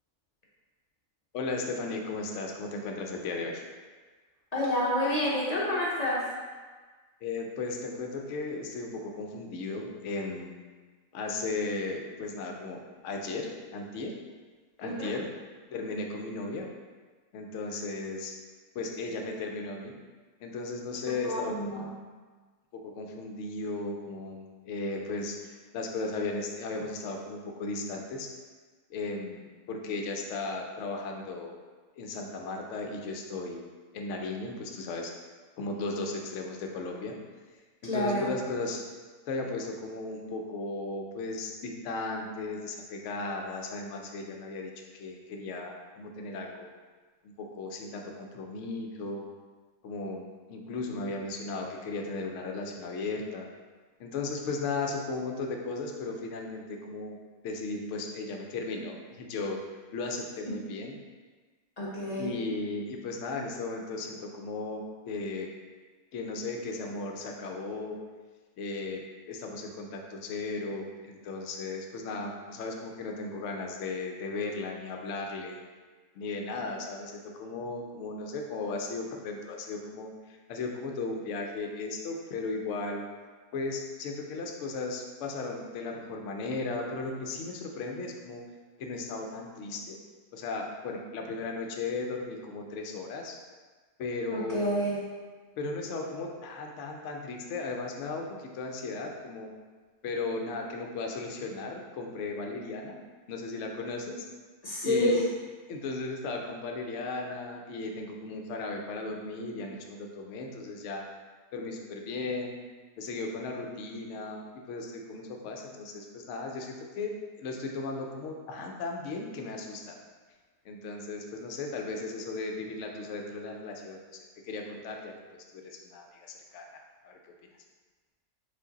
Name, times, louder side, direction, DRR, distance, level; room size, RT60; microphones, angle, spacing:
voice 1, 1.3-3.6 7.2-10.5 11.1-14.2 14.8-15.3 15.7-16.7 17.3-18.3 18.7-19.9 20.4-22.0 22.7-28.3 28.9-31.5 32.0-33.6 33.9-35.1 35.6-37.1 37.8-38.8 39.3-46.7 47.2-49.2 49.8-53.5 54.0-57.2 57.4-59.6 59.9-60.9 62.2-65.5 66.1-68.0 68.6-69.0 69.3-75.6 76.1-83.0 83.5-88.4 88.8-90.0 90.3-93.4 94.0-94.8 95.6-99.5 100.0-103.0 103.3-104.2 104.8-105.2 105.7-111.0 111.5-112.6 113.0-120.0 120.6-124.0 124.5-126.3 126.5-127.3, left 3 dB, 65° left, 2 dB, 0.9 m, -36 dB
voice 2, 4.5-6.3 14.8-15.1 21.2-21.9 37.8-38.3 61.8-62.3 94.3-95.1 104.6-105.2, left 1 dB, 40° left, -5 dB, 0.6 m, -28 dB
4.8 x 2.5 x 3.9 m, 1.4 s
omnidirectional pair, 1.5 m